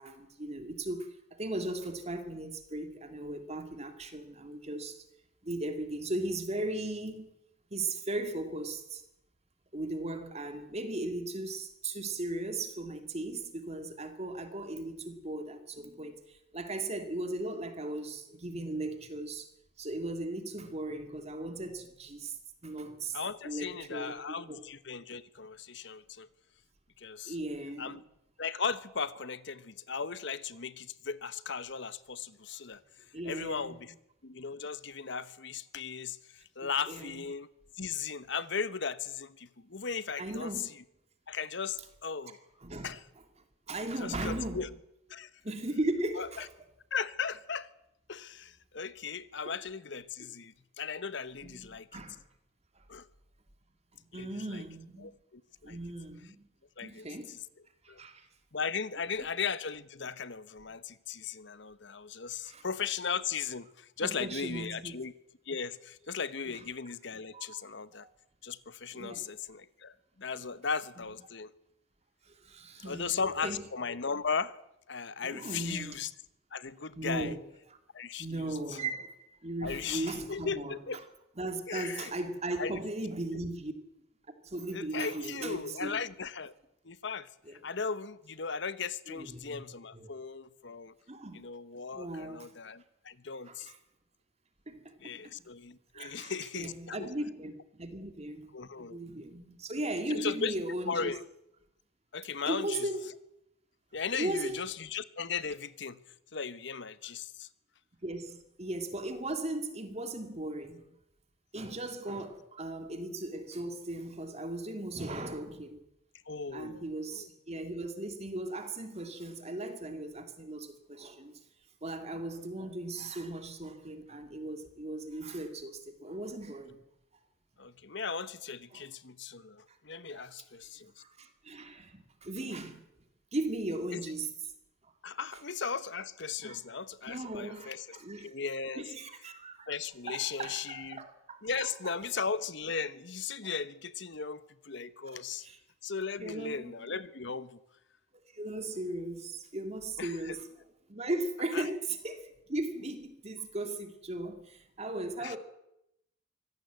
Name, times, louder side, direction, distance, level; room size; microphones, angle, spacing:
voice 1, 0.0-5.0 5.4-7.3 7.7-9.0 9.7-19.5 19.8-22.3 22.6-23.2 23.4-24.6 27.3-28.0 33.1-33.8 36.6-37.2 40.2-40.7 42.6-43.0 43.7-44.6 45.4-46.5 51.4-52.2 52.8-52.9 54.1-55.1 55.6-56.4 56.8-57.4 57.8-58.3 59.2-59.3 62.4-62.6 64.0-65.0 66.5-66.6 67.3-67.6 68.0-68.1 68.9-69.3 71.0-71.1 72.3-73.6 75.2-76.0 77.0-77.4 78.2-81.0 81.4-83.7 84.4-86.0 87.5-87.6 89.1-89.6 89.9-90.1 91.1-91.4 92.0-92.5 93.5-93.8 94.7-95.3 95.9-98.5 98.8-101.1 102.5-103.0 104.1-104.6 108.0-110.9 111.5-115.8 116.5-121.4 121.8-126.8 128.7-128.9 130.1-130.3 131.0-132.8 133.3-134.3 135.3-135.4 136.4-136.6 137.1-138.3 138.8-139.7 140.0-141.7 145.1-145.6 146.2-146.8 148.3-150.5 150.9-155.4, right 2 dB, 35° right, 2.4 m, -37 dB
voice 2, 23.1-26.3 27.0-27.4 27.8-28.0 28.4-32.8 33.2-33.9 34.2-36.2 36.6-37.5 37.7-40.5 41.3-42.4 42.8-43.0 44.0-44.7 45.1-45.3 46.2-46.4 46.9-47.7 48.1-52.0 52.9-53.1 54.1-54.6 55.0-55.8 56.8-57.4 57.9-58.0 58.5-65.1 65.5-68.1 68.4-71.5 72.8-74.6 74.9-76.1 76.5-77.3 77.9-78.8 79.6-81.0 81.7-82.1 82.6-82.8 84.7-86.5 86.8-87.3 87.6-90.9 91.3-93.7 95.0-97.1 98.5-99.0 100.1-100.5 100.9-101.2 102.1-102.9 103.9-106.0 106.3-107.5 116.3-117.3 127.6-131.0 133.9-134.0 135.0-138.8 139.7-141.0 141.4-145.5 145.8-147.6 150.0-150.4 151.5-151.7 155.2-155.4, left 5 dB, 70° left, 1.1 m, -37 dB
24.5 x 17.5 x 8.1 m
head